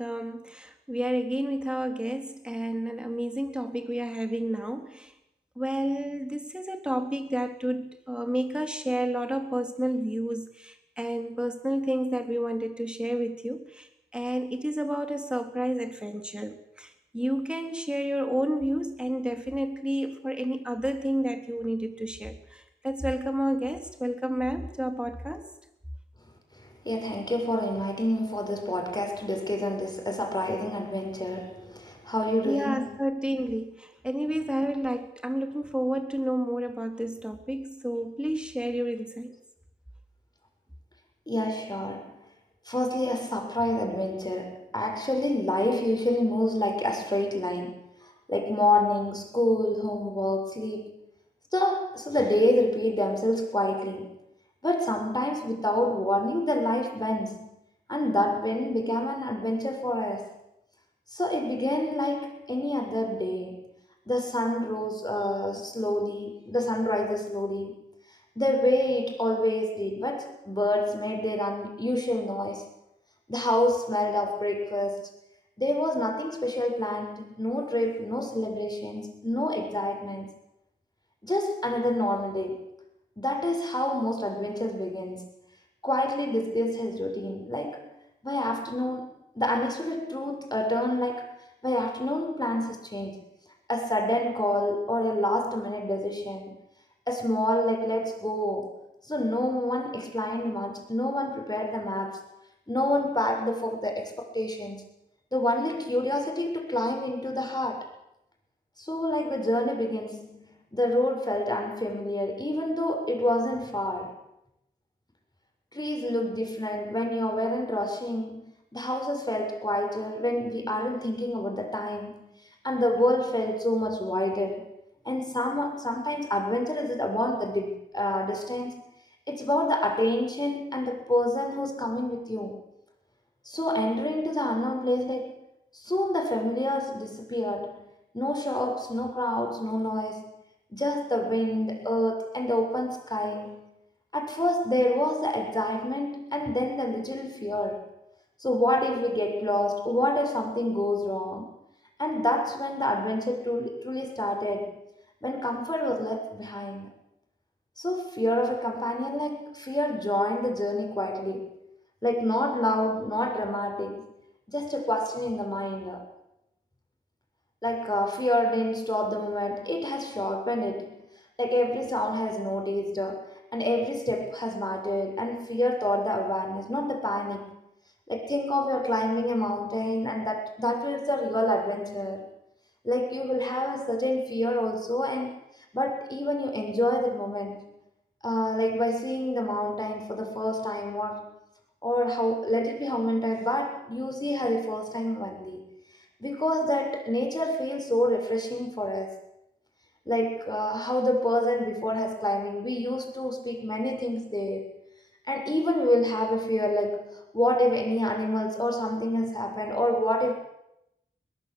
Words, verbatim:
Um, we are again with our guest and an amazing topic we are having now. Well, this is a topic that would uh, make us share a lot of personal views and personal things that we wanted to share with you. And it is about a surprise adventure. You can share your own views and definitely for any other thing that you needed to share. Let's welcome our guest. Welcome, ma'am, to our podcast. Yeah, thank you for inviting me for this podcast to discuss on this uh, surprising adventure. How are you Yeah, doing? certainly. Anyways, I would like, I'm looking forward to know more about this topic. So please share your insights. Yeah, sure. Firstly, a surprise adventure. Actually, life usually moves like a straight line, like morning, school, homework, sleep. So, so the days repeat themselves quietly. But sometimes, without warning, the life bends, and that bend became an adventure for us. So it began like any other day. The sun rose uh, slowly, the sun rises slowly, the way it always did, but birds made their unusual noise. The house smelled of breakfast. There was nothing special planned, no trip, no celebrations, no excitements, just another normal day. That is how most adventures begins. Quietly discussed his routine. Like by afternoon, the unexpected truth uh, turned like by afternoon plans has changed. A sudden call or a last minute decision. A small like let's go. So no one explained much. No one prepared the maps. No one packed the for the expectations. The only curiosity to climb into the heart. So, like the journey begins, the road felt unfamiliar, even though it wasn't far. Trees looked different when you weren't rushing. The houses felt quieter when we aren't thinking about the time, and the world felt so much wider. And some, sometimes adventure isn't about the di- uh, distance; it's about the attention and the person who's coming with you. So entering to the unknown place, like soon the familiars disappeared. No shops, no crowds, no noise, just the wind, earth, and the open sky. At first there was the excitement and then the little fear. So what if we get lost? What if something goes wrong? And that's when the adventure truly, truly started. When comfort was left behind. So fear of a companion, like fear joined the journey quietly, like not loud, not dramatic, just a question in the mind. Like uh, fear didn't stop the moment; it has sharpened it. Like every sound has noticed, uh, and every step has mattered, and fear taught the awareness, not the panic. Like think of your climbing a mountain, and that that is a real adventure. Like you will have a certain fear also, and but even you enjoy the moment uh, like by seeing the mountain for the first time or or how let it be how many times but you see her the first time only because that nature feels so refreshing for us like uh, how the person before has climbing we used to speak many things there and even we will have a fear like what if any animals or something has happened or what if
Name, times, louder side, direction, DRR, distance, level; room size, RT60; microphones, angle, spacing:
voice 1, 0.0-5.1 5.6-25.4 32.4-39.3, equal, 5° right, 6 dB, 3.7 m, -30 dB
voice 2, 26.5-33.0 41.3-42.3 42.7-51.0 51.5-54.2 54.6-57.5 57.9-60.4 61.1-63.7 64.1-67.8 68.4-72.7 73.3-75.1 75.6-80.3 81.2-82.6 83.2-85.3 85.8-87.9 88.2-89.1 89.4-91.4 91.6-93.2 93.7-96.6 97.1-98.8 99.0-102.2 102.7-104.8 105.3-107.9 108.8-114.1 115.7-122.4 122.6-124.7 125.1-128.9 129.3-132.6 133.5-135.4 135.7-140.4 140.7-143.7 144.1-147.9 148.4-151.5 152.0-154.8 155.2-156.9 157.8-161.5 162.0-164.1 164.5-166.1 167.6-171.1 171.4-177.6 178.1-182.3 182.8-187.7 188.2-191.4 191.8-195.6 196.2-199.2 200.1-204.7 205.2-210.3, left 1 dB, 20° left, 3 dB, 7.0 m, -28 dB
23.0 x 20.5 x 8.1 m, 0.84 s
wide cardioid pair, 50°, 18 cm